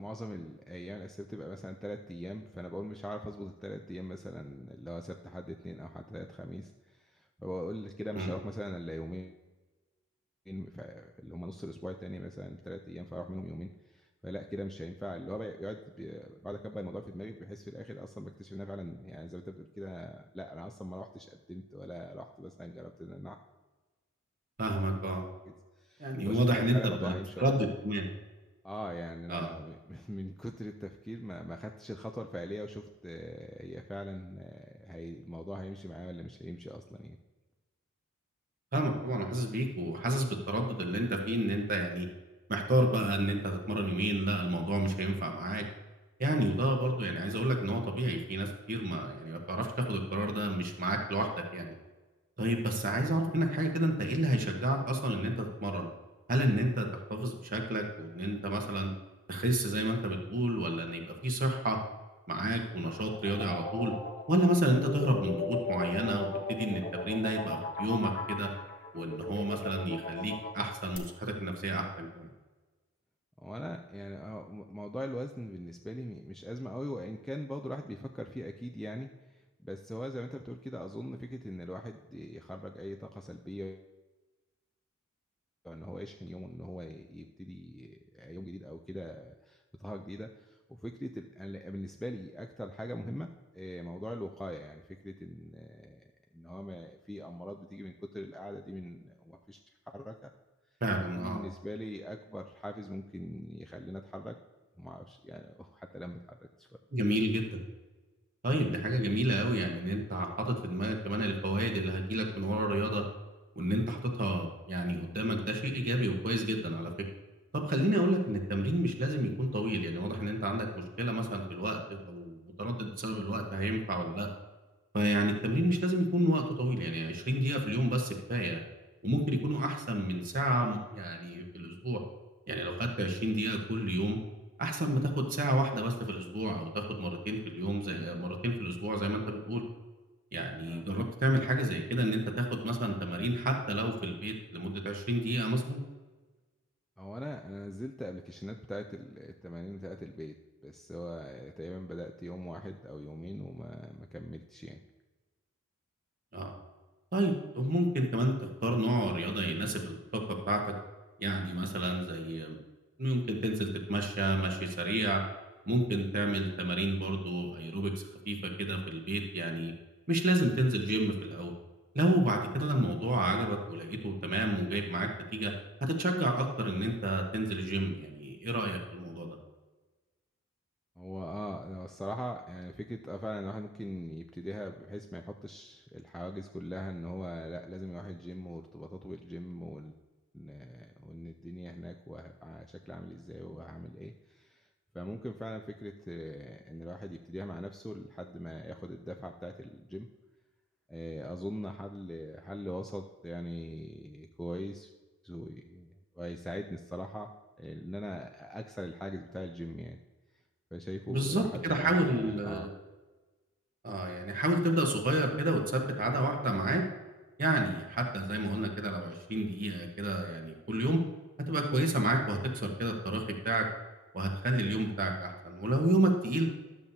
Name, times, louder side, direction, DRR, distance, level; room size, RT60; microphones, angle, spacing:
voice 1, 0.0-9.4 10.5-23.4 25.5-25.6 25.8-27.7 28.6-37.2 73.4-83.9 85.6-99.6 99.9-100.3 101.2-104.4 104.8-106.8 140.7-140.9 147.0-150.3 150.6-154.8 181.0-189.9 190.3-194.7 194.9-200.1 200.9-204.9 205.2-207.3 207.6-210.0 210.7-212.7, equal, ahead, 2 dB, 0.3 m, -42 dB
voice 2, 24.6-25.2 26.0-27.1 27.4-27.6 27.8-28.1 29.3-29.5 38.7-42.1 42.5-45.6 46.2-51.7 52.4-55.9 56.3-58.9 59.3-61.8 62.3-63.9 64.3-68.5 68.9-72.3 100.8-101.4 106.9-107.6 108.4-113.1 113.6-116.9 117.5-124.3 124.9-128.6 129.0-132.0 132.5-134.2 134.6-139.6 140.3-145.8 156.3-156.5 157.1-158.3 158.6-160.7 161.2-162.6 163.0-165.2 165.7-169.7 170.1-171.5 171.9-175.5 175.8-179.4 211.1-212.7 213.8-216.8 217.4-221.0 221.5-223.6 224.1-226.5, right 1 dB, 40° right, 3 dB, 1.1 m, -30 dB
sound 1, 62.5-71.0, left 3 dB, 35° left, 1.4 m, -37 dB
12.5 x 7.2 x 2.7 m, 1.2 s
head